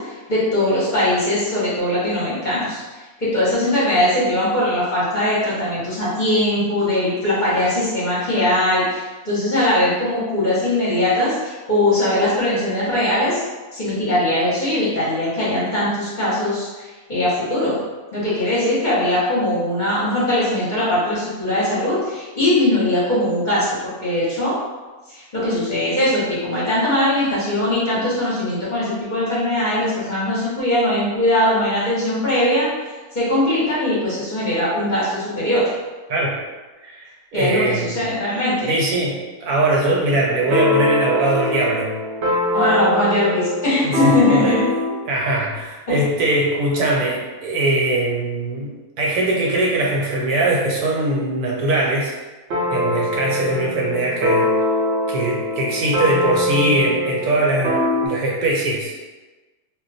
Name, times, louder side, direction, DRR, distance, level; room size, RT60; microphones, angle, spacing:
voice 1, 0.0-2.8 3.2-13.4 13.7-17.7 18.1-24.6 25.1-32.7 33.1-35.7 37.3-38.7 42.5-44.6, left 1 dB, 40° left, -9 dB, 0.8 m, -20 dB
voice 2, 36.8-38.0 38.7-39.2 39.4-42.0 43.8-44.5 45.1-48.7 49.0-52.1 52.7-54.5 55.1-58.9, right 2 dB, 85° right, -3 dB, 1.2 m, -21 dB
sound 1, 40.3-45.0 52.5-58.1, left 1 dB, 60° right, 0.7 m, -22 dB
2.5 x 2.1 x 4.0 m, 1.2 s
omnidirectional pair, 1.5 m